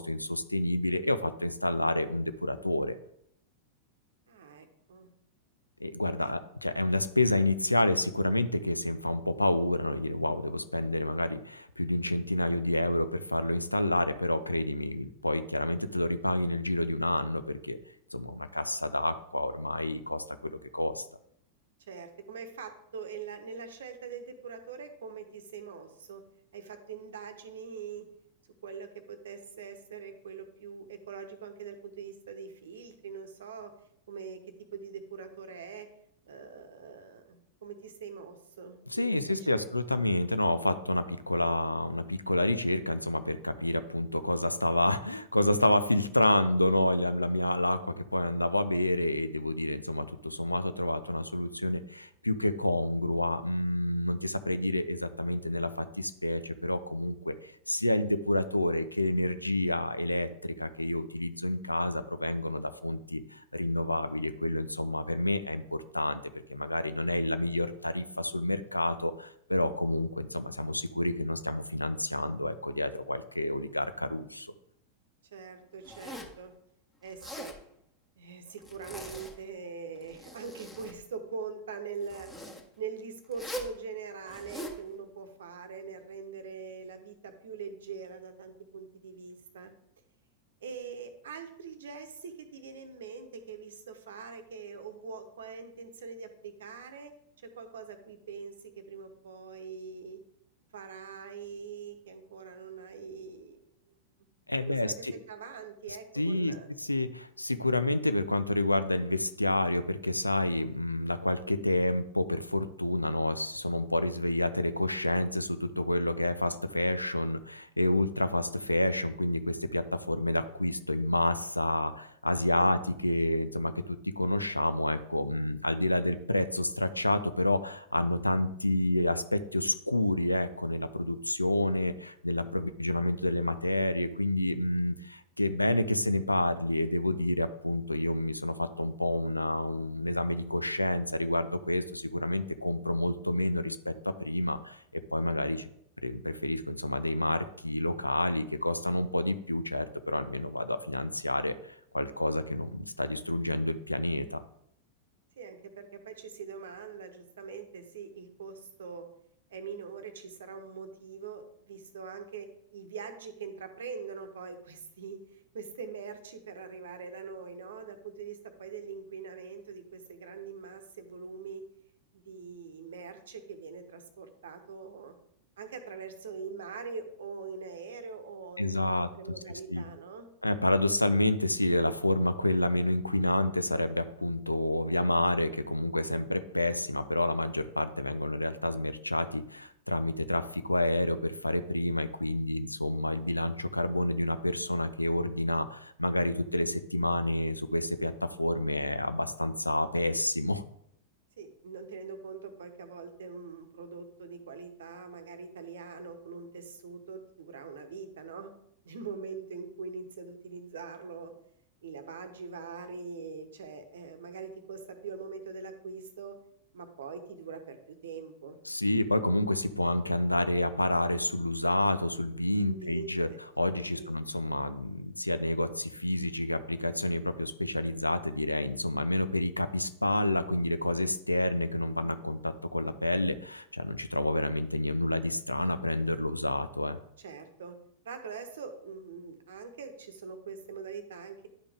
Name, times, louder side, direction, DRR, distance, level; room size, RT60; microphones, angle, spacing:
voice 1, 0.0-3.0 5.8-17.8 18.1-21.1 38.9-57.3 57.7-66.2 66.5-74.5 104.5-105.1 106.2-106.5 106.8-145.7 146.0-151.6 151.9-154.4 178.6-179.1 179.7-179.8 180.4-200.6 218.7-223.3 223.6-237.0, left 1 dB, 85° left, 13 dB, 0.4 m, -29 dB
voice 2, 4.3-5.1 6.2-6.3 21.9-26.2 26.5-28.1 28.6-33.7 34.1-34.4 34.7-35.9 36.3-40.0 75.3-76.5 77.0-77.6 78.2-89.7 90.6-97.1 97.4-100.2 100.7-103.6 104.6-106.7 122.5-122.8 155.4-159.0 159.5-171.6 172.1-175.1 175.6-180.3 201.4-208.5 208.8-211.3 211.8-216.4 216.7-218.6 222.6-223.4 224.0-224.2 237.2-237.8 238.0-241.5, right 5 dB, 65° right, 8 dB, 1.0 m, -43 dB
Zipper (clothing), 75.8-76.4 77.1-77.6 78.6-79.4 80.0-81.0 82.0-82.6 83.3-83.7 84.3-84.8, equal, 10° left, 1.4 m, -42 dB
10.0 x 5.1 x 3.5 m, 0.71 s
figure-of-eight pair, 90°, 0 cm